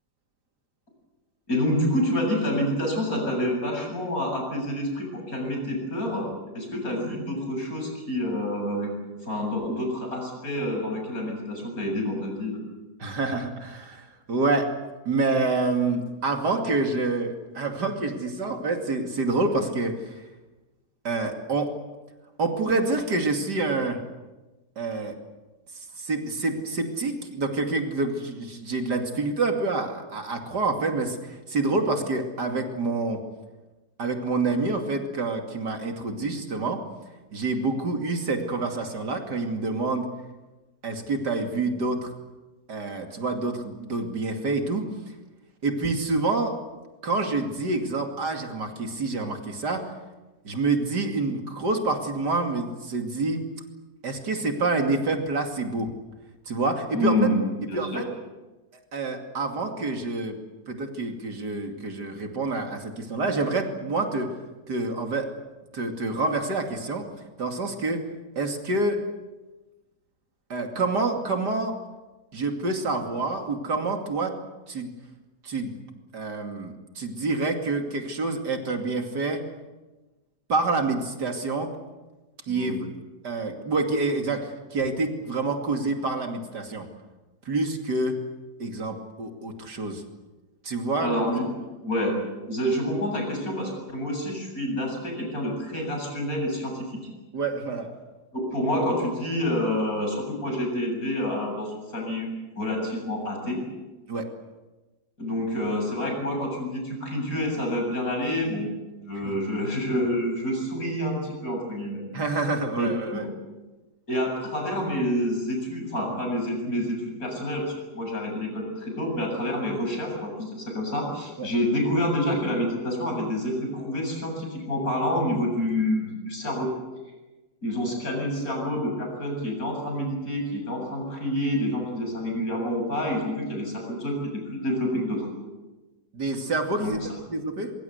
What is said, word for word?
Et donc, du coup, tu m'as dit que la méditation, ça t'avait vachement a- apaisé l'esprit pour calmer tes peurs. Est-ce que tu as vu d'autres choses qui, euh, enfin, dans- d'autres aspects euh, dans lesquels la méditation t'a aidé dans ta vie? Ouais, mais euh, avant que je, avant que je dise ça, en fait, c'est, c'est drôle parce que euh, on, on pourrait dire que je suis un euh, sép- sép- sceptique, donc quelqu'un, donc j'ai de la difficulté un peu à, à- à croire, en fait, mais c'est c'est drôle parce que avec mon, avec mon ami, en fait, quand- qui m'a introduit justement, j'ai beaucoup eu cette conversation-là quand il me demande est-ce que tu as vu d'autres, euh, tu vois, d'autres, d'autres bienfaits et tout. Et puis souvent, quand je dis, exemple, ah, j'ai remarqué ci, j'ai remarqué ça, je me dis, une grosse partie de moi me se dit, est-ce que c'est pas un effet placebo? Tu vois? Et puis en fait, Hmm, et bien puis en sûr. fait, euh, avant que je, peut-être que, que je, que je réponde à, à cette question-là, j'aimerais, moi, te, te, en fait, te, te renverser la question, dans le sens que, est-ce que euh, comment, comment je peux savoir ou comment toi, tu, tu, euh, tu dirais que quelque chose est un bienfait par la méditation qui est, euh, ouais, qui est- exact, qui a été vraiment causé par la méditation, plus que, exemple, au- autre chose. Tu vois à peu Alors, près? je- ouais, je, je comprends ta question parce que moi aussi, je suis d'aspect quelqu'un de très rationnel et scientifique. Ouais, voilà. Donc pour moi, quand tu dis, euh, surtout que moi j'ai été élevé euh, dans une famille relativement athée, Ouais. donc euh, c'est vrai que moi quand tu me dis tu pries Dieu et ça va bien aller, bon, je, je, je, je souris un petit peu entre guillemets. Ouais, Et, ouais, ouais. et à travers mes études, enfin pas mes études, mes études personnelles, parce que moi j'ai arrêté l'école très tôt, mais à travers mes recherches, on va plus dire ça comme ça, Ouais. j'ai découvert déjà que la méditation avait des effets prouvés scientifiquement parlant au niveau du, du cerveau. Ils ont scanné le cerveau de personnes qui étaient en train de méditer, qui étaient en train de prier, des gens qui faisaient ça régulièrement ou pas, et ils ont vu qu'il y avait certaines zones qui étaient plus développées que d'autres. Des cerveaux qui Donc, étaient ça, plus développés?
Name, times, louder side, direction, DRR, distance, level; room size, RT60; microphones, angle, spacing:
voice 1, 1.5-6.3 6.5-12.6 56.9-57.4 57.7-58.0 82.5-82.8 91.0-91.4 91.8-92.2 92.5-97.0 98.3-102.3 102.5-103.6 105.2-108.7 109.0-112.0 112.8-113.3 114.1-126.7 127.6-135.3 136.8-137.0, left 1 dB, 55° left, 1 dB, 8.4 m, -28 dB
voice 2, 13.0-14.7 15.0-20.2 21.0-21.7 22.4-24.0 24.8-25.2 25.7-33.2 34.0-36.8 37.3-40.1 40.8-42.1 42.7-44.9 45.6-46.6 47.0-49.9 50.4-53.4 54.0-55.9 56.5-57.1 57.7-58.1 58.9-60.4 60.7-64.3 64.7-65.3 65.7-67.1 67.4-68.0 68.4-69.0 70.5-71.8 72.3-74.4 74.7-74.9 75.4-75.8 76.1-79.4 80.5-81.7 82.5-82.8 83.2-86.9 87.5-88.2 88.6-90.0 90.6-91.2 97.3-97.9 104.1-104.3 112.1-113.2 121.4-121.5 136.1-137.0 137.3-137.7, right 3 dB, 70° right, 4 dB, 3.2 m, -27 dB
24.0 x 23.0 x 8.2 m, 1.2 s
omnidirectional pair, 1.9 m